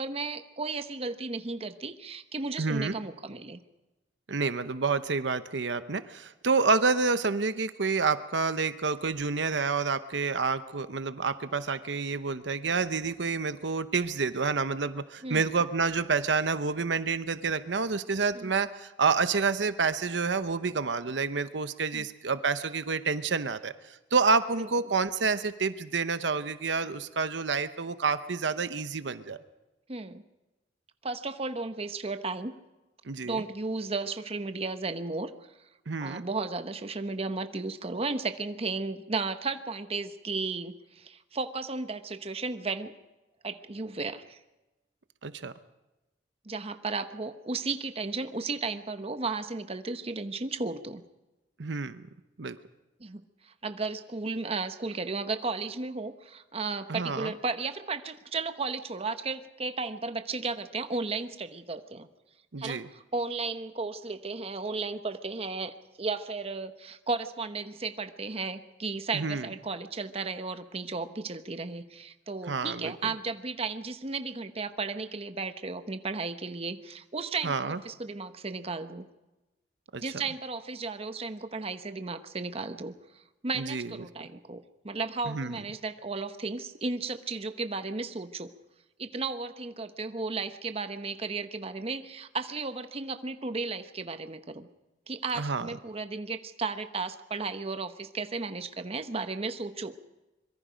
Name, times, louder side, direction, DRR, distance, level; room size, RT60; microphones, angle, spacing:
voice 1, 0.0-3.6 15.2-15.4 18.3-18.5 21.9-22.1 24.6-24.7 29.9-30.2 31.0-32.5 33.2-35.5 36.0-42.9 43.4-44.4 46.4-51.0 53.0-62.1 62.6-79.1 80.0-88.5 89.0-94.7 95.1-100.0, right 3 dB, 35° right, 9 dB, 0.9 m, -34 dB
voice 2, 2.6-2.9 4.3-29.4 33.0-33.4 35.9-36.2 45.2-45.5 51.6-52.1 52.4-52.6 56.9-57.3 62.5-62.9 69.1-69.5 72.5-72.9 77.4-77.8 79.9-80.0 83.5-83.9 85.3-85.6 95.3-95.7, right 4 dB, 80° right, 12 dB, 0.9 m, -28 dB
24.5 x 22.5 x 5.1 m, 1.0 s
head